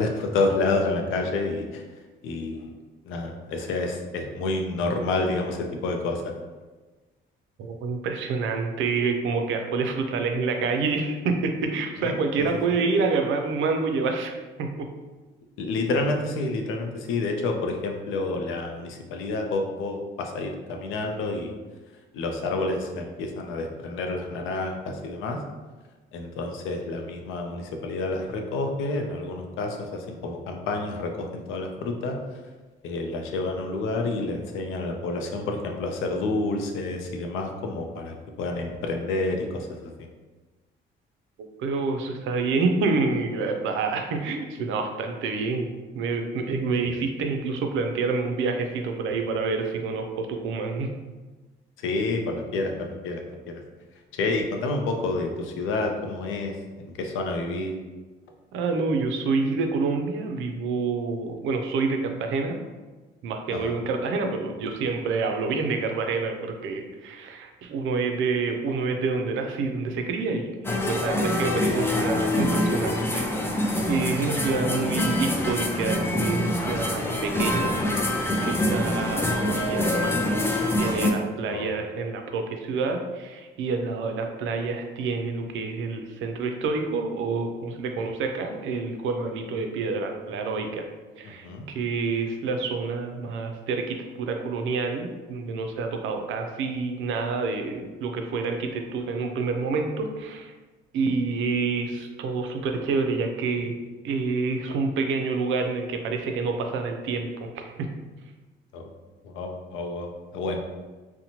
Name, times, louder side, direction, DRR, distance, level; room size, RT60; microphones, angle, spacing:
voice 1, 0.0-1.8 2.2-2.7 3.1-6.3 12.0-12.5 15.6-21.5 22.1-25.4 26.1-32.2 32.8-39.9 46.8-47.0 51.8-53.6 54.1-56.6 56.8-57.7 63.5-63.8 71.6-71.8 74.5-74.7 78.8-78.9 81.5-81.7 91.4-91.6 108.7-108.9 109.2-110.6, left 3 dB, 90° left, 3 dB, 0.4 m, -29 dB
voice 2, 7.6-14.9 41.6-45.7 45.9-50.9 58.5-62.6 63.2-70.5 70.9-77.8 78.4-80.2 80.8-90.9 91.2-100.5 100.9-103.8 104.0-107.9, right 4 dB, 80° right, 4 dB, 0.4 m, -28 dB
sound 1, 70.6-81.1, left 1 dB, 10° left, 0.3 m, -25 dB
2.8 x 2.1 x 2.8 m, 1.2 s
cardioid pair, 90°, 20 cm